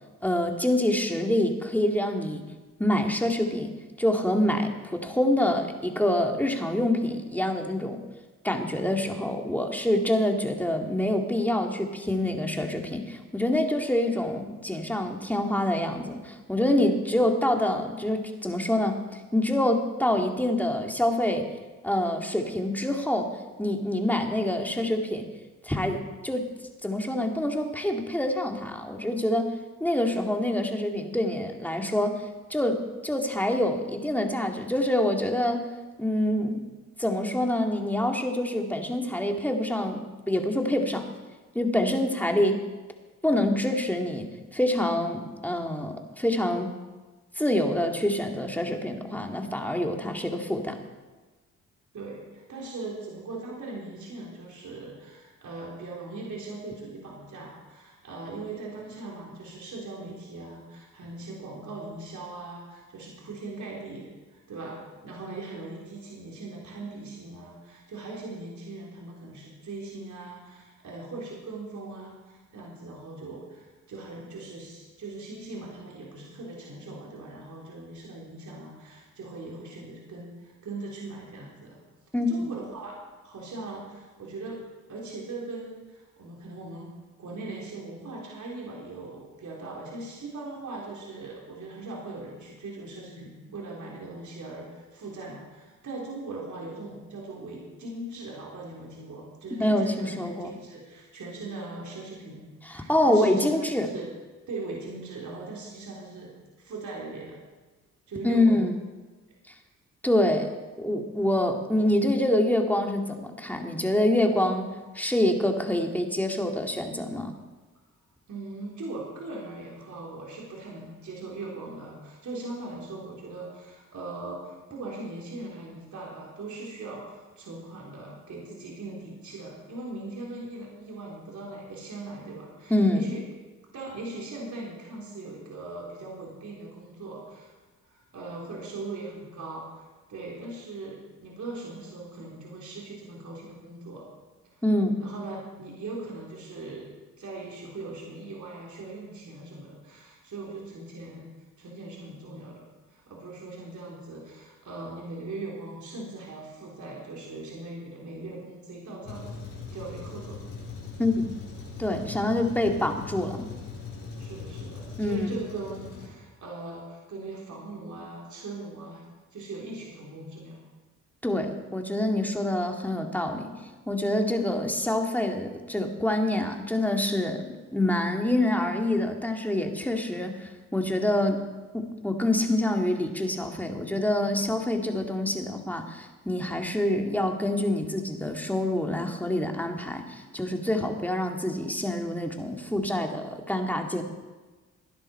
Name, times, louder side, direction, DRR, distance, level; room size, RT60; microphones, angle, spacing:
voice 1, 0.2-2.4 2.8-8.0 8.4-21.5 21.8-25.2 25.6-26.5 26.8-29.5 29.8-32.2 32.5-35.7 36.0-36.6 37.0-41.1 41.5-42.6 43.2-46.7 47.4-50.8 82.1-82.5 99.6-100.5 102.6-103.9 108.2-108.7 110.0-110.5 110.8-114.7 114.9-117.3 132.7-133.0 144.6-145.0 161.0-161.3 161.8-163.5 165.0-165.3 171.2-173.5 173.9-181.4 181.7-194.0, left 1 dB, 5° left, 3 dB, 2.2 m, -26 dB
voice 2, 51.9-81.8 82.2-83.0 83.2-84.6 84.9-103.6 103.8-104.1 104.5-107.4 108.1-108.6 118.3-133.2 133.7-137.5 137.9-144.1 144.5-144.6 145.0-151.3 151.6-159.3 159.7-160.4 164.2-169.1 169.3-170.6, right 2 dB, 60° right, -3 dB, 3.7 m, -40 dB
Truck, 159.0-166.1, left 4 dB, 85° left, 5.0 m, -40 dB
18.5 x 10.5 x 4.4 m, 1.3 s
supercardioid pair, 60°, 33 cm